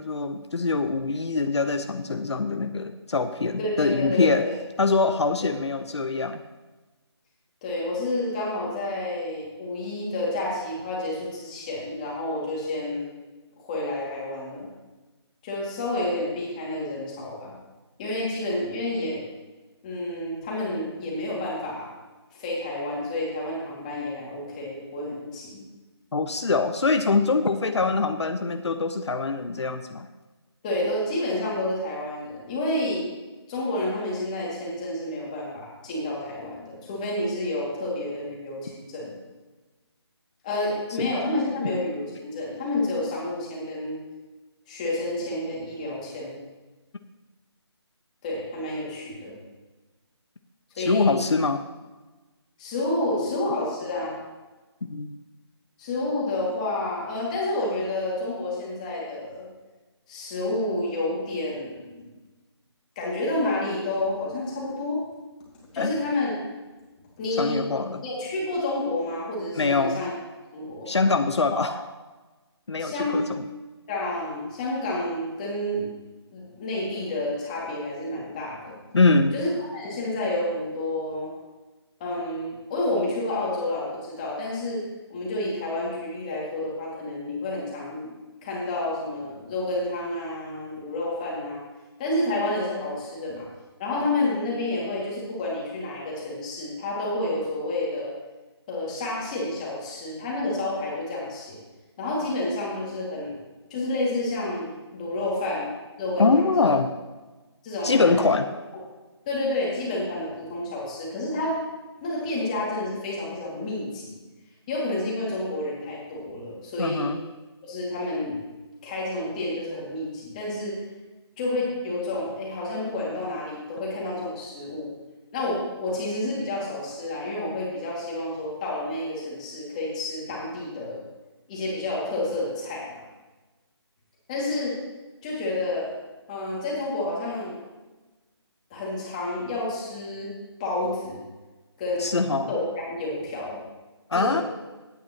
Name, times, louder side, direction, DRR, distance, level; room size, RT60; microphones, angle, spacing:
voice 1, 0.0-6.4 26.1-30.1 41.0-41.8 50.8-51.6 53.1-53.2 54.8-55.2 65.8-65.9 67.4-68.0 69.5-70.0 70.9-71.7 72.7-73.5 78.9-79.3 106.2-106.9 107.8-108.5 116.8-117.3 142.0-142.5 144.1-144.4, left 4 dB, 75° left, 7 dB, 0.8 m, -24 dB
voice 2, 3.6-4.5 7.6-13.1 13.6-14.7 15.4-17.5 18.0-19.2 19.8-21.9 22.3-25.6 30.6-33.1 33.5-39.1 40.4-44.0 44.7-46.4 48.2-49.3 50.8-51.1 52.6-54.2 55.8-59.5 60.1-62.1 63.0-65.0 65.7-66.3 67.2-67.6 68.0-70.1 70.5-70.9 71.5-71.7 72.8-73.2 73.9-75.9 76.3-78.7 79.3-81.3 82.0-84.8 85.1-88.1 88.4-91.6 92.0-93.5 93.8-98.1 98.7-101.6 102.0-103.4 103.7-105.7 106.0-106.7 107.6-108.3 109.3-111.6 112.0-114.2 114.7-117.1 117.6-118.4 118.8-120.8 121.4-124.9 125.3-131.0 131.5-132.9 134.3-134.8 135.2-135.9 136.3-137.6 138.7-140.3 140.6-141.2 141.8-143.6 144.1-144.4, left 2 dB, 15° left, -5 dB, 2.2 m, -29 dB
17.0 x 9.5 x 3.0 m, 1.2 s
figure-of-eight pair, 170°, 15 cm